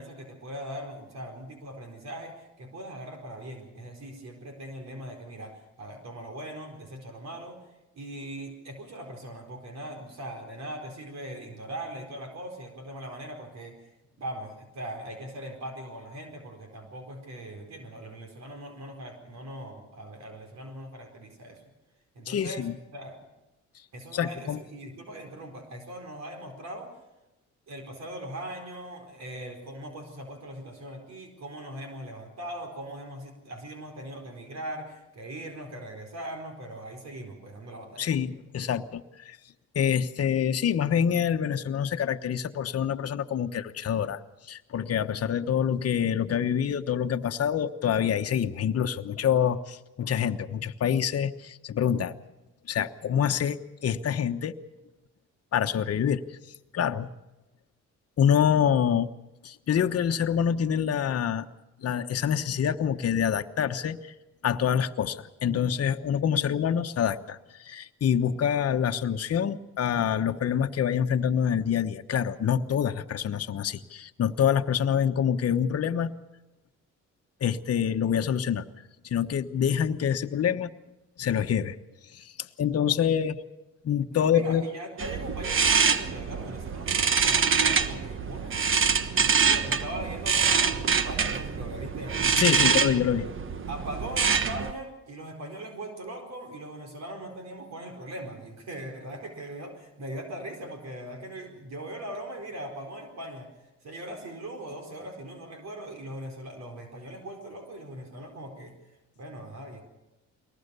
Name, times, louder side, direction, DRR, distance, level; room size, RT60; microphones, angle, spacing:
voice 1, 0.0-13.9 14.2-21.6 22.1-23.2 23.9-27.0 27.7-38.1 83.2-83.3 84.1-88.6 88.8-92.8 93.7-103.5 103.8-108.7 109.2-109.8, right 1 dB, 60° right, 4 dB, 4.5 m, -40 dB
voice 2, 22.3-22.8 24.1-24.6 38.0-39.4 39.7-44.2 44.5-52.1 52.7-54.5 55.5-56.2 56.7-57.1 58.2-59.1 59.4-61.5 61.8-64.1 64.4-76.1 77.4-78.7 79.0-80.7 81.2-81.7 82.1-83.4 83.8-84.6 92.4-93.3, left 8 dB, 55° left, 7 dB, 1.2 m, -26 dB
sound 1, 85.0-94.7, right 6 dB, 40° right, 1.3 m, -25 dB
23.0 x 19.0 x 6.9 m, 1.0 s
cardioid pair, 90°, 30 cm